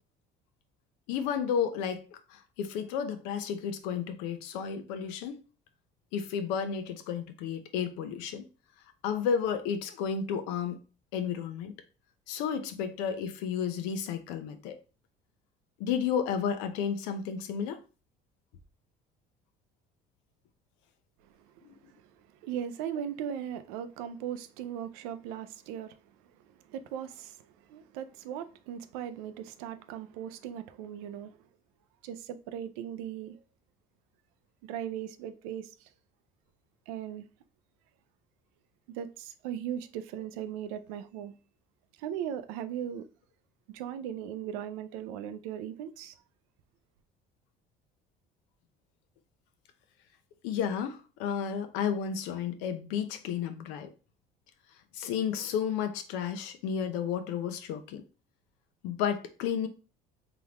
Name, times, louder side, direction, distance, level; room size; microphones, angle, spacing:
voice 1, 1.1-5.4 6.1-8.5 9.0-10.8 11.1-11.7 12.3-14.7 15.8-17.8 21.6-21.7 50.4-53.9 54.9-58.0 58.8-59.7, left 7 dB, 80° left, 0.7 m, -32 dB
voice 2, 22.4-26.0 26.7-31.4 32.0-33.4 34.6-35.7 36.9-37.3 38.9-41.3 42.0-43.1 43.7-46.1, right 9 dB, 85° right, 0.5 m, -38 dB
3.7 x 3.4 x 2.9 m
supercardioid pair, 85°, 19 cm